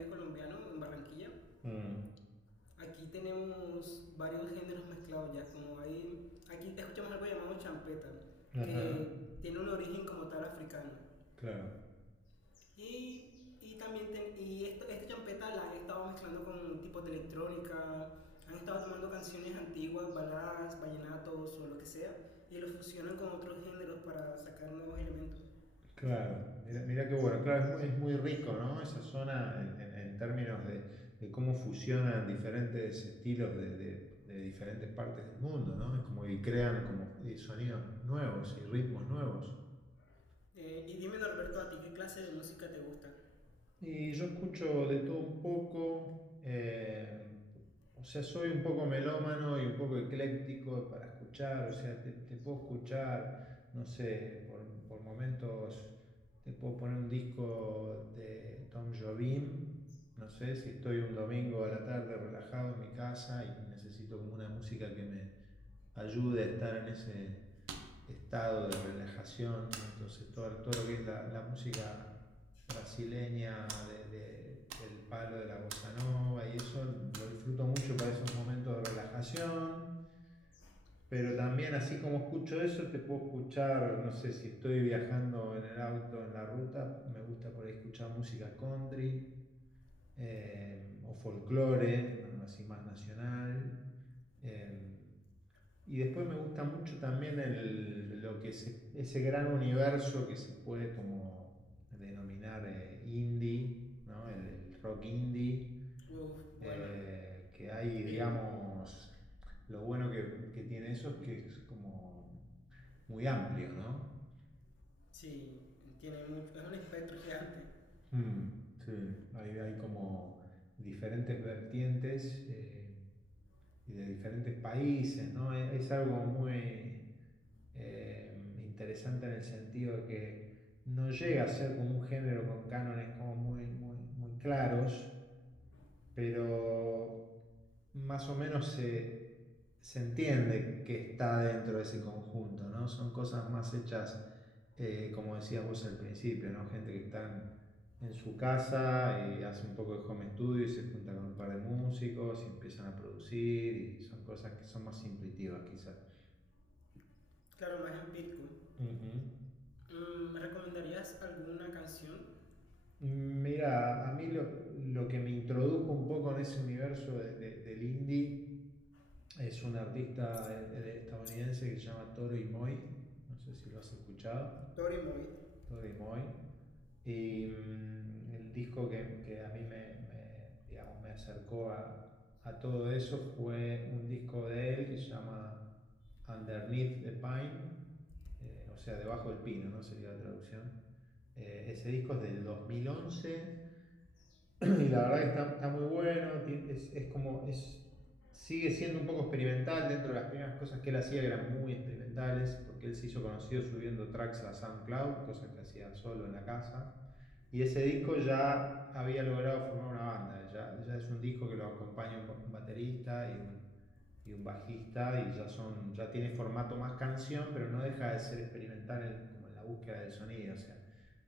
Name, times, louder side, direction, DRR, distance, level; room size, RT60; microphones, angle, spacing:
voice 1, 0.0-1.4 1.8-2.0 2.8-9.1 9.4-11.0 12.8-25.5 40.1-40.2 40.5-43.2 80.6-80.8 104.2-104.5 106.0-107.0 108.0-108.4 109.5-109.6 112.8-112.9 115.1-117.7 135.7-135.9 148.0-148.1 157.6-158.6 159.9-162.3 168.9-169.0 173.8-173.9 174.8-175.4 176.0-176.1 198.0-198.5, left 2 dB, 70° left, 3 dB, 0.4 m, -44 dB
voice 2, 1.6-2.0 8.5-9.1 11.4-11.7 26.0-39.5 43.8-46.1 46.4-47.4 48.0-53.3 53.7-55.8 56.5-59.7 60.2-65.3 66.0-67.4 68.1-72.1 72.7-79.9 81.1-89.3 90.2-93.8 94.4-95.1 95.9-101.5 101.9-105.7 106.6-109.1 109.7-112.4 112.7-112.8 113.1-114.1 118.1-120.3 120.8-123.0 123.9-127.0 127.7-130.4 130.9-135.1 136.2-137.2 137.9-139.2 139.8-144.1 144.8-147.4 148.0-156.0 158.8-159.4 163.0-168.4 169.3-172.9 173.3-174.6 175.7-176.4 177.0-182.0 182.4-185.6 186.3-187.8 188.4-190.8 191.4-193.6 194.6-197.8 198.3-206.9 207.5-213.6 214.2-220.8, equal, 5° right, -1 dB, 0.3 m, -39 dB
sound 1, 67.7-68.0 68.7-69.0 69.7-70.1 70.7-71.0 71.7-71.9 72.2-72.3 72.7-73.2 73.7-73.8 74.7-75.2 75.7-76.3 76.6-77.4 77.7-78.6 78.8-79.0 79.3-79.5, right 5 dB, 90° right, 0.4 m, -47 dB
5.0 x 2.7 x 2.4 m, 1.3 s
head